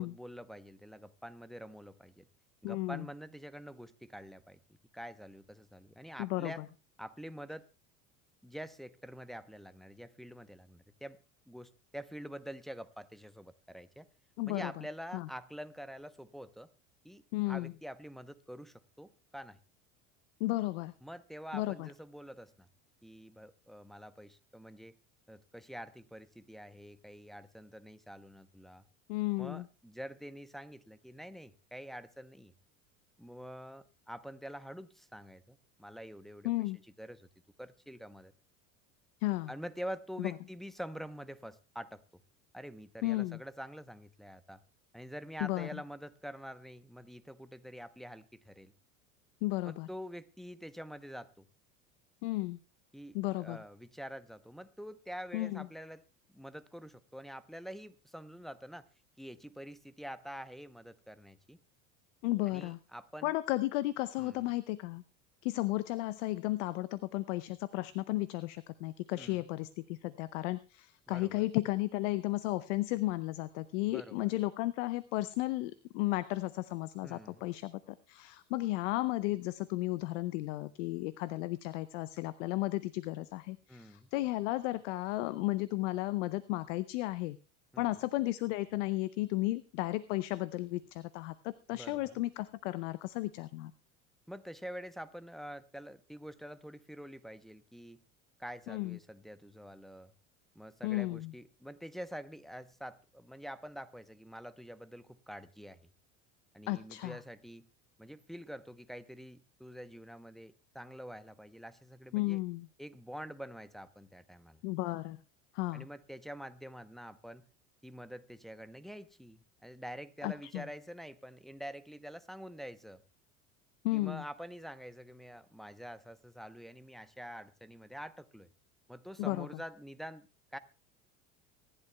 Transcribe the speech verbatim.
हं. बोललं पाहिजे. त्याला गप्पांमध्ये रमवलं पाहिजे. हं. गप्पांमधनं त्याच्याकडनं गोष्टी काढल्या पाहिजे, की काय चालू आहे, कसं चालू आहे आणि आपल्या बरोबर. आपली मदत ज्या सेक्टरमध्ये आपल्याला लागणार आहे, ज्या फील्डमध्ये लागणार आहे, त्या गोष्ट त्या फील्डबद्दलच्या गप्पा त्याच्यासोबत करायच्या. म्हणजे बरोबर. आपल्याला हां. आकलन करायला सोपं होतं, की हा हं. व्यक्ती आपली मदत करू शकतो का नाही? बरोबर, मग तेव्हा आपण बरोबर. जसं बोलतच ना, की भ अ, मला पैसे म्हणजे अ, कशी आर्थिक परिस्थिती आहे, काही अडचण तर नाही चालू ना तुला? मग हं. जर त्यांनी सांगितलं, की "नाही, नाही, काही अडचण नाहीये." मग आपण त्याला हळूच सांगायचं, "मला एवढे-एवढे हं. पैशाची गरज होती. तू करशील का मदत?" हां. आणि मग तेव्हा तो बरं. व्यक्ती बी संभ्रममध्ये फस अटकतो. "अरे, मी तर याला हं. सगळं चांगलं सांगितलंय आता आणि जर मी आता याला बरं. मदत करणार नाही, मग इथं कुठेतरी आपली हलकी ठरेल." मग बरोबर. तो व्यक्ती त्याच्यामध्ये जातो. हं. की बरोबर. अ, विचारात जातो. मग तो त्यावेळेस हं. आपल्याला मदत करू शकतो आणि आपल्यालाही समजून जातं ना, की याची परिस्थिती आता आहे मदत करण्याची आणि बरं. आपण पण कधी-कधी कसं होतं हं. माहिती आहे का, की समोरच्याला असा एकदम ताबडतोब आपण पैशाचा प्रश्न पण विचारू शकत नाही, की कशी आहे हं. परिस्थिती सध्या? कारण काही-काही बरोबर. ठिकाणी त्याला एकदम असं ऑफेन्सिव्ह मानलं जातं, की बरोबर. म्हणजे लोकांचा हे पर्सनल मॅटर्स असा समजला जातो हं. पैशाबद्दल. मग ह्यामध्ये जसं तुम्ही उदाहरण दिलं, की एखाद्याला विचारायचं असेल, आपल्याला मदतीची गरज आहे. हं. तर ह्याला जर का म्हणजे तुम्हाला मदत मागायची आहे, पण असं हं. पण दिसू द्यायचं नाहीये, की तुम्ही डायरेक्ट पैशाबद्दल विचारत आहात. तर तशा वेळेस बरोबर. तुम्ही कसं करणार? कसं विचारणार? मग तशा वेळेस आपण अ, त्याला ती गोष्टीला थोडी फिरवली पाहिजे, की काय चालू आहे हं. सध्या तुझंवालं? मग सगळ्या हं. गोष्टी मग त्याच्यासाठी अ, सात म्हणजे आपण दाखवायचं, की मला तुझ्याबद्दल खूप काळजी आहे आणि मी अच्छा. तुझ्यासाठी म्हणजे फील करतो, की काहीतरी तुझ्या जीवनामध्ये चांगलं व्हायला पाहिजे. असे सगळे म्हणजे हं. एक बॉन्ड बनवायचा आपण त्या टायमाला. बरं. आणि हां. मग त्याच्या माध्यमातनं आपण ती मदत त्याच्याकडनं घ्यायची. आणि डायरेक्ट त्याला अच्छा. विचारायचं नाही, पण इनडायरेक्टली त्याला सांगून द्यायचं. की मग हं. आपणही सांगायचं, की मी अ, माझं असं-असं चालू आहे आणि मी अशा अडचणीमध्ये अटकलोय. मग तो बरोबर. समोरचा निदान काय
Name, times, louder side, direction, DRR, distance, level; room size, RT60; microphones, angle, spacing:
voice 1, 0.0-2.3 2.6-4.6 4.9-6.6 7.0-7.7 8.4-11.2 11.5-14.1 14.5-16.7 17.0-19.6 21.0-22.7 23.0-25.0 25.3-28.8 29.4-32.5 33.2-36.5 37.0-37.3 37.6-38.3 39.5-42.0 42.5-44.6 44.9-48.7 49.7-51.5 52.9-56.0 56.3-58.9 59.2-61.6 62.5-63.3 64.2-64.5 69.1-69.5 71.1-71.5 73.9-74.3 77.0-77.5 83.7-84.1 87.7-88.1 91.7-92.2 94.3-98.0 98.4-100.1 100.5-105.8 106.5-107.7 108.0-112.4 112.8-114.6 115.7-117.4 117.8-123.0 123.9-128.5 128.9-130.6, equal, ahead, 10 dB, 0.8 m, -46 dB
voice 2, 2.6-3.0 6.2-6.5 14.4-14.7 15.1-15.3 17.3-17.7 20.4-20.9 21.5-21.9 29.1-29.7 36.4-36.8 39.2-39.5 40.2-40.3 43.0-43.4 45.4-45.7 49.4-49.9 52.2-52.6 53.1-53.6 55.3-55.7 62.2-62.8 63.2-65.0 65.4-87.4 87.8-93.7 98.7-99.0 100.8-101.3 106.7-107.2 112.1-112.7 114.6-115.2 115.5-115.8 120.2-120.6 123.8-124.2 129.2-129.5, left 18 dB, 70° left, 17 dB, 0.6 m, -34 dB
24.5 x 11.0 x 2.3 m, 0.32 s
hypercardioid pair, 85°, 38 cm